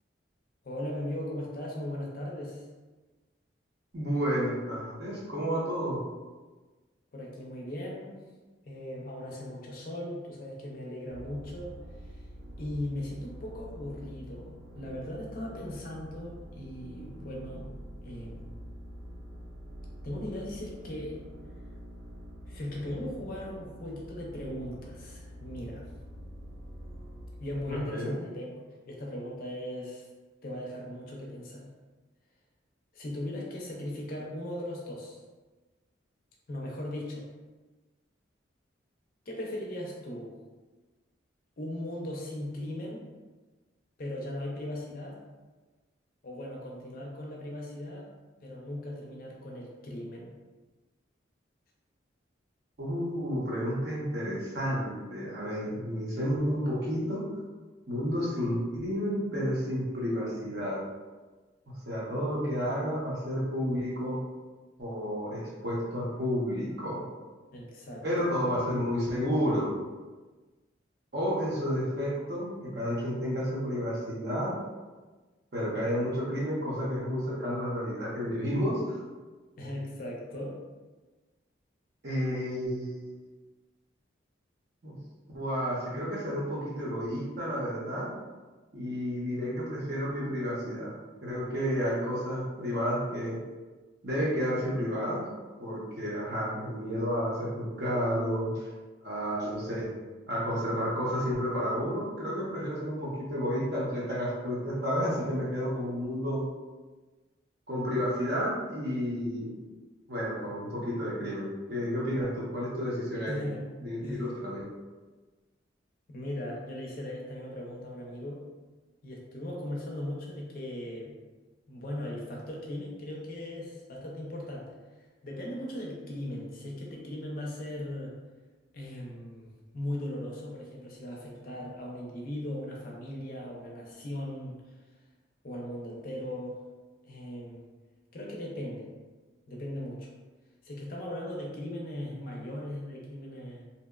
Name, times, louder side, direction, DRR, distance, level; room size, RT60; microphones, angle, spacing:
voice 1, 0.6-2.6 7.1-8.2 8.6-11.7 12.0-12.2 12.6-17.7 18.0-18.5 20.0-21.2 22.5-25.8 27.4-30.1 30.4-31.7 32.9-35.2 36.5-37.3 39.3-40.3 41.6-43.1 44.0-45.2 46.2-48.1 48.4-50.4 67.5-68.3 79.6-80.6 113.1-113.7 114.0-114.3 116.1-118.4 119.0-121.2 121.7-124.8 125.2-128.2 128.7-134.6 135.4-136.6 137.0-137.6 138.1-138.9 139.5-140.1 140.6-143.6, left 1 dB, 45° left, -2 dB, 0.4 m, -38 dB
voice 2, 3.9-6.0 27.7-28.1 52.8-57.2 57.9-60.8 61.9-64.2 64.8-67.0 68.0-69.7 71.1-74.5 75.5-79.0 82.0-83.2 84.8-84.9 85.3-88.1 88.7-90.9 91.2-93.4 94.0-95.2 95.6-98.6 99.0-99.9 100.3-106.4 107.7-109.5 110.1-113.4 113.8-114.6, equal, 55° right, -6 dB, 0.7 m, -31 dB
sound 1, 11.1-27.8, equal, 70° right, 0.3 m, -46 dB
2.7 x 2.0 x 2.3 m, 1.3 s
head